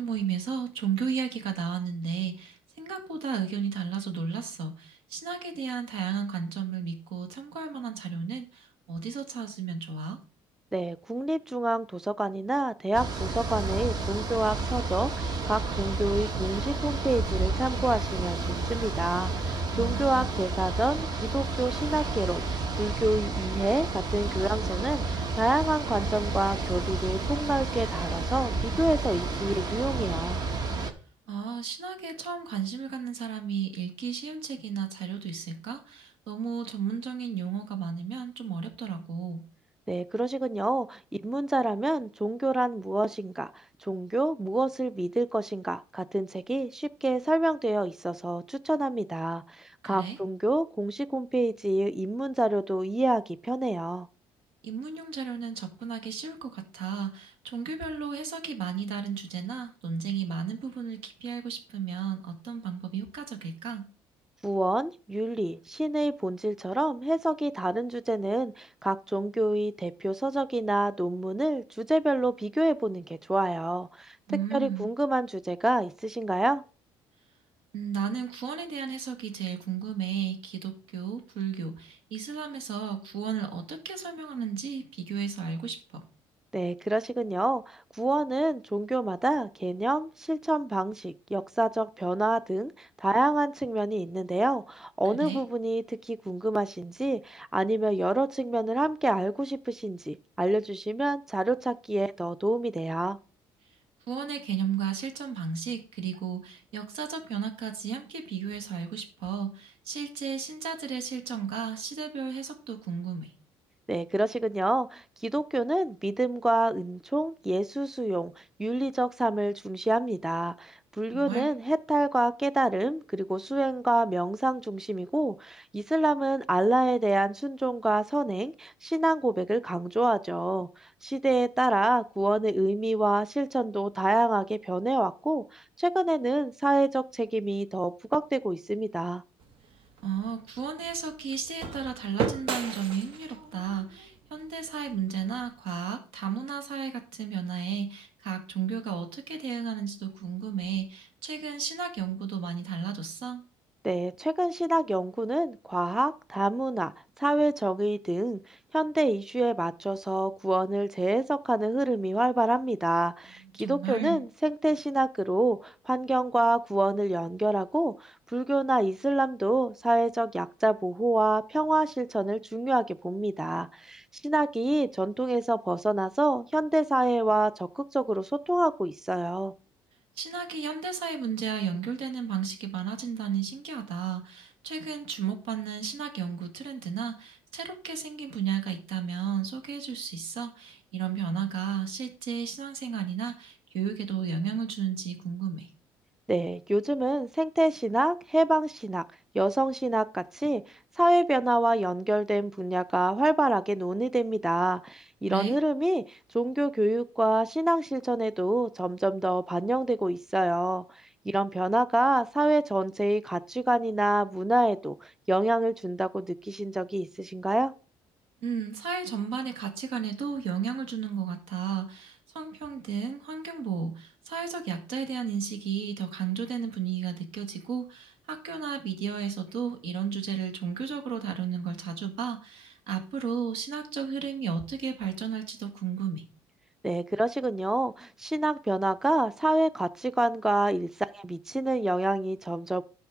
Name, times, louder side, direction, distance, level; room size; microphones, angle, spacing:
voice 1, 0.0-10.2 19.7-20.3 31.3-39.4 49.8-50.2 54.6-63.9 74.3-74.9 77.7-86.0 95.1-95.4 104.1-113.3 121.1-121.5 140.0-153.4 163.6-164.2 180.2-195.7 205.3-205.6 218.4-236.2, right 7 dB, 85° right, 1.8 m, -33 dB
voice 2, 10.7-30.4 39.9-43.5 43.8-54.1 64.4-74.2 74.5-76.6 86.5-103.2 113.9-139.2 153.8-156.9 157.2-158.4 158.7-179.5 196.3-199.0 199.3-200.6 201.0-210.8 211.3-217.7 236.8-242.8, right 1 dB, 5° right, 0.4 m, -27 dB
sound 1, 12.9-30.9, right 3 dB, 45° right, 1.3 m, -31 dB
Empty glass brokes with young lady exclamation, 139.4-145.5, right 6 dB, 65° right, 1.2 m, -37 dB
10.5 x 4.3 x 6.0 m
cardioid pair, 105°, 10 cm